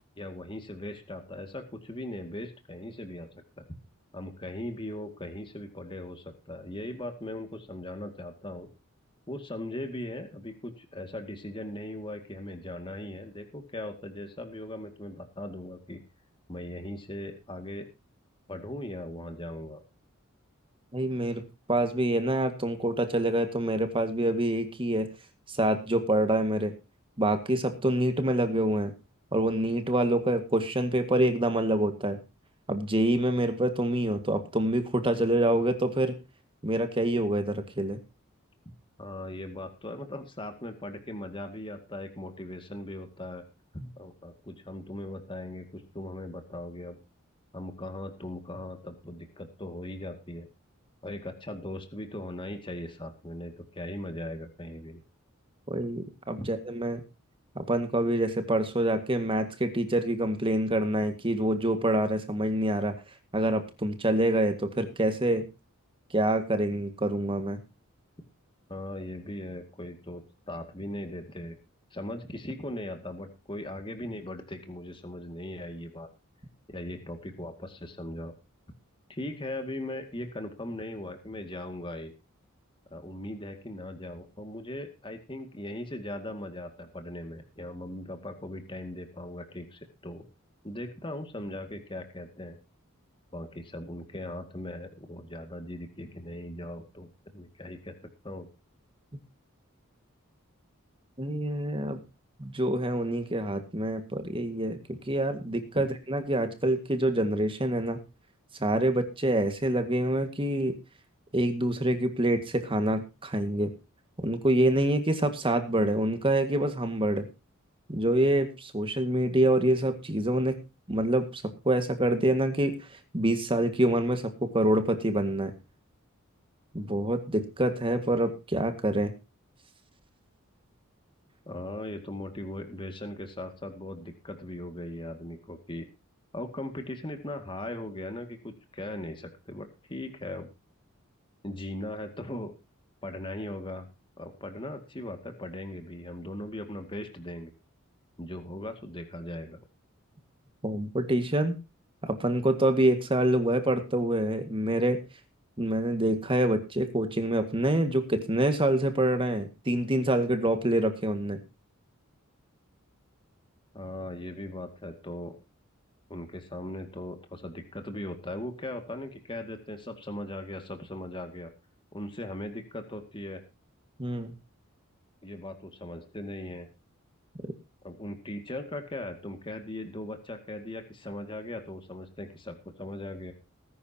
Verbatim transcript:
या वहीं से वेस्ट आता है, ऐसा कुछ भी नहीं। वेस्ट कहीं से भी आ सकता है, हम कहीं भी हो, कहीं से भी पढ़े हो सकता है। यही बात मैं उनको समझाना चाहता हूँ, वो समझे भी हैं। अभी कुछ ऐसा डिसीजन नहीं हुआ है कि हमें जाना ही है। देखो क्या होता है, जैसा भी होगा मैं तुम्हें बता दूंगा कि मैं यहीं से आगे पढ़ूँ या वहाँ जाऊँगा। भाई मेरे पास भी है ना यार, तुम कोटा चले गए तो मेरे पास भी अभी एक ही है साथ जो पढ़ रहा है मेरे। बाकी सब तो नीट में लगे हुए हैं, और वो नीट वालों का क्वेश्चन पेपर ही एकदम अलग होता है। अब जेई में मेरे पे तुम ही हो, तो अब तुम भी कोटा चले जाओगे तो फिर मेरा क्या ही होगा इधर अकेले। हाँ ये बात तो है, मतलब साथ में पढ़ के मज़ा भी आता है, एक मोटिवेशन भी होता है। अब कुछ हम तुम्हें बताएंगे, कुछ तुम हमें बताओगे। अब हम कहाँ तुम कहाँ, तब तो दिक्कत तो हो ही जाती है। और एक अच्छा दोस्त भी तो होना ही चाहिए साथ में, नहीं तो क्या ही मज़ा आएगा कहीं भी। वही, अब जैसे मैं, अपन को अभी जैसे परसों जाके मैथ्स के टीचर की कंप्लेन करना है कि वो जो पढ़ा रहे समझ नहीं आ रहा। अगर अब तुम चले गए तो फिर कैसे, क्या करेंगे, करूँगा मैं। हाँ ये भी है, कोई तो साथ भी नहीं देते। समझ किसी को नहीं आता, बट कोई आगे भी नहीं बढ़ते कि मुझे समझ नहीं आई ये बात, या ये टॉपिक वापस से समझाओ। ठीक है, अभी मैं ये कंफर्म नहीं हुआ कि मैं जाऊंगा ही। अ, उम्मीद है कि ना जाऊं, और मुझे आई थिंक यहीं से ज़्यादा मज़ा आता है पढ़ने में। यहाँ मम्मी पापा को भी टाइम दे पाऊंगा ठीक से। तो देखता हूँ समझा के क्या कहते हैं। बाकी सब उनके हाथ में है, वो ज़्यादा जिद की कि नहीं जाओ, तो फिर मैं क्या ही कह सकता हूँ। नहीं है अब, जो है उन्हीं के हाथ में है, पर यही है क्योंकि यार दिक्कत है ना कि आजकल की जो जनरेशन है ना, सारे बच्चे ऐसे लगे हुए हैं कि एक दूसरे की प्लेट से खाना खाएंगे। उनको ये नहीं है कि सब साथ बढ़े, उनका है कि बस हम बढ़े। जो ये सोशल मीडिया और ये सब चीज़ों ने मतलब सबको ऐसा कर दिया ना कि बीस साल की उम्र में सबको करोड़पति बनना है। बहुत दिक्कत है, पर अब क्या करें। हाँ ये तो मोटिवेशन के साथ साथ बहुत दिक्कत भी हो गई है आदमी को कि और कंपटीशन इतना हाई हो गया ना कि कुछ कह नहीं सकते। बट ठीक है, अब जीना है तो पढ़ना ही होगा। अब पढ़ना अच्छी बात है, पढ़ेंगे भी, हम दोनों भी अपना बेस्ट देंगे। जो होगा सो देखा जाएगा। कंपटीशन, अपन को तो अभी एक साल हुआ है पढ़ते हुए है मेरे। मैंने देखा है बच्चे कोचिंग में अपने जो कितने साल से पढ़ रहे हैं, तीन तीन साल के ड्रॉप ले रखे हैं उनने। हाँ ये भी बात है, तो उनके सामने तो थोड़ा सा दिक्कत भी होता है। वो क्या होता है ना कि कह देते हैं सब समझ आ गया, सब समझ आ गया। उनसे हमें दिक्कत होती है, हम्म। ये बात वो समझते नहीं है। अब उन टीचर का क्या है, तुम कह दिए, दो बच्चा कह दिया कि समझ आ गया, तो वो समझते हैं कि सबको समझ आ गया।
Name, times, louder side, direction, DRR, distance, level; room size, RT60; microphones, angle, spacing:
voice 1, 0.2-3.3 3.6-3.7 4.1-8.7 9.3-16.0 16.5-17.9 18.5-19.8 39.0-43.4 44.0-47.0 47.5-50.5 51.0-55.0 56.4-56.5 68.7-70.2 70.5-71.6 71.9-76.1 76.7-78.3 79.1-82.1 82.9-90.3 90.6-92.6 93.3-97.1 97.3-97.9 98.2-98.5 105.7-105.9 131.5-135.9 136.3-140.5 141.4-142.5 143.0-143.9 144.2-147.5 148.2-149.6 163.7-165.4 166.1-171.5 171.9-173.4 175.2-176.7 177.8-183.3, left 1 dB, 25° left, 6 dB, 2.1 m, -39 dB
voice 2, 20.9-21.4 21.7-25.1 25.5-26.7 27.2-28.9 29.3-32.2 32.7-36.1 36.6-38.0 55.7-57.0 57.6-63.0 63.3-65.5 66.1-67.6 101.2-102.0 102.4-108.0 108.6-110.8 111.3-113.7 114.2-117.3 117.9-120.6 120.9-125.5 126.7-129.1 150.6-151.6 152.0-155.0 155.6-161.4 174.0-174.3, right 1 dB, 25° right, 8 dB, 1.8 m, -26 dB
19.5 x 11.0 x 2.9 m, 0.28 s
head